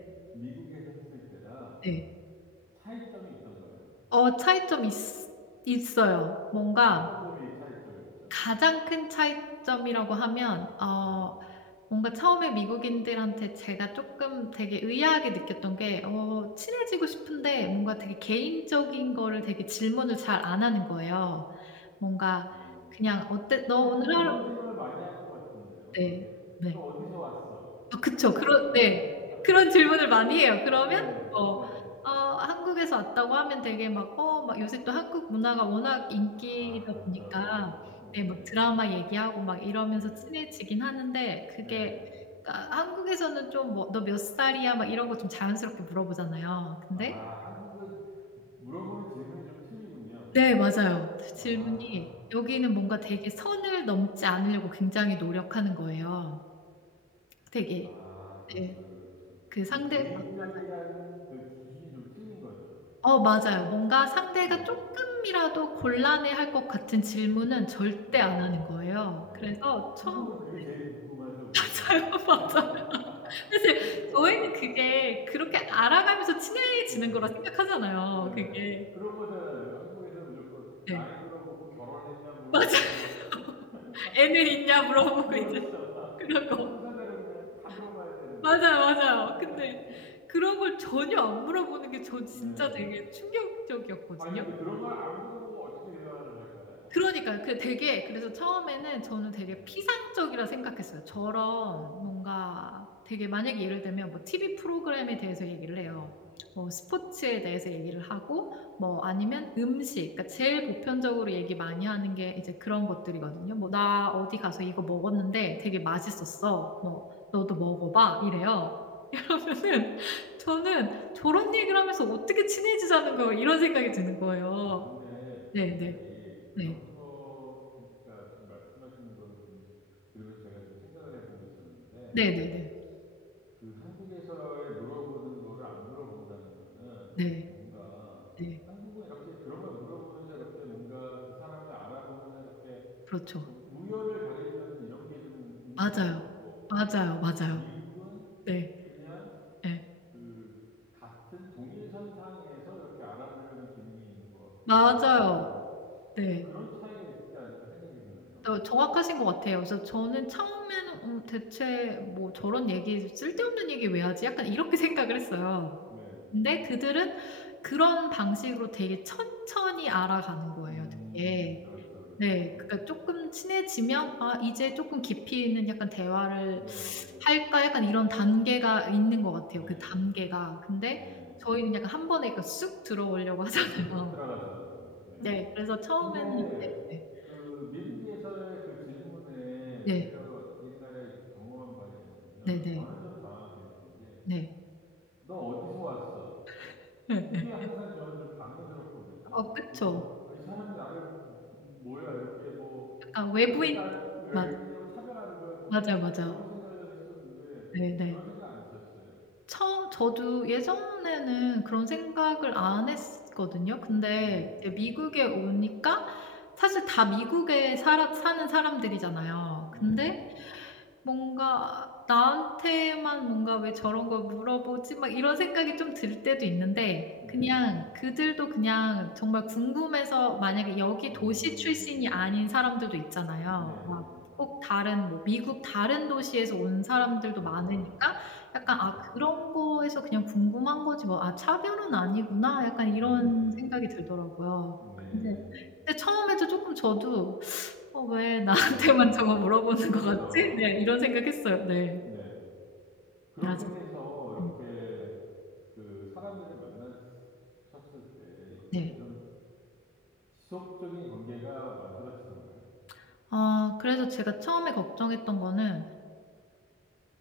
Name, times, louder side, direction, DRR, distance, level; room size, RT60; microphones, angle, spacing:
voice 1, 0.3-1.8 2.7-3.9 6.9-8.3 11.0-11.3 22.5-23.0 23.8-26.3 26.7-27.7 28.2-28.5 30.8-31.9 36.3-38.5 39.9-40.3 41.6-42.2 46.9-50.3 51.4-52.2 52.8-53.1 57.8-62.8 64.4-64.8 67.7-68.3 69.2-69.7 70.0-71.9 73.1-73.3 73.8-74.5 75.1-75.5 76.9-77.3 78.1-83.1 83.3-84.2 85.2-88.6 89.2-90.0 92.3-92.9 94.2-97.0 99.4-99.7 105.8-106.2 124.5-125.5 125.8-129.7 130.1-132.2 133.6-137.2 137.5-138.3 138.7-142.8 143.4-146.1 146.4-146.6 147.4-148.3 148.8-149.3 150.1-150.5 150.9-155.6 156.2-158.5 165.9-166.3 170.6-172.7 176.5-177.3 179.5-180.0 180.9-181.5 183.5-183.8 184.1-185.5 186.0-186.7 187.2-194.2 195.2-196.3 197.2-199.4 199.7-199.9 200.3-202.9 203.5-205.7 206.2-207.7 208.1-209.2 214.1-215.0 219.7-220.3 227.2-227.7 231.1-232.0 233.3-234.3 237.4-237.9 238.6-239.1 243.0-243.8 244.8-245.7 248.6-249.1 249.9-250.6 252.0-252.4 253.3-255.2 255.8-257.0 257.7-259.2 260.3-262.6, left 1 dB, 15° right, -9 dB, 3.5 m, -43 dB
voice 2, 4.1-5.1 5.7-7.1 8.3-11.3 11.9-22.4 22.9-24.3 25.9-26.2 26.6-26.8 27.9-29.0 29.4-31.1 31.3-31.6 32.0-37.7 38.1-41.9 42.5-47.1 50.3-56.4 57.5-57.9 58.5-58.8 59.5-60.0 63.0-70.3 71.5-72.6 72.9-73.0 73.3-74.5 74.7-77.3 77.5-78.9 80.9-81.0 82.5-83.4 83.9-85.4 86.2-86.7 88.4-89.7 90.3-94.4 96.9-106.1 106.6-108.5 108.8-117.0 117.3-118.7 119.1-124.8 125.5-125.9 126.6-126.8 132.1-132.7 137.2-137.4 138.4-138.6 143.1-143.4 145.8-146.2 146.7-147.6 148.5-148.7 149.6-149.8 154.7-155.5 156.2-156.5 158.4-165.7 166.3-170.9 171.1-171.6 172.2-181.0 181.4-184.1 185.2-186.4 189.9-190.0 192.4-192.8 194.3-194.5 196.6-196.7 197.1-197.4 199.3-200.0 203.1-203.8 204.3-204.5 205.7-206.3 207.7-208.2 209.5-213.1 213.4-227.0 227.3-234.0 234.4-244.8 245.1-252.0 253.4-253.6 254.4-254.5 258.7-258.9 263.3-265.8, left 4 dB, 75° left, 6 dB, 0.7 m, -28 dB
21.5 x 18.0 x 3.5 m, 2.3 s
head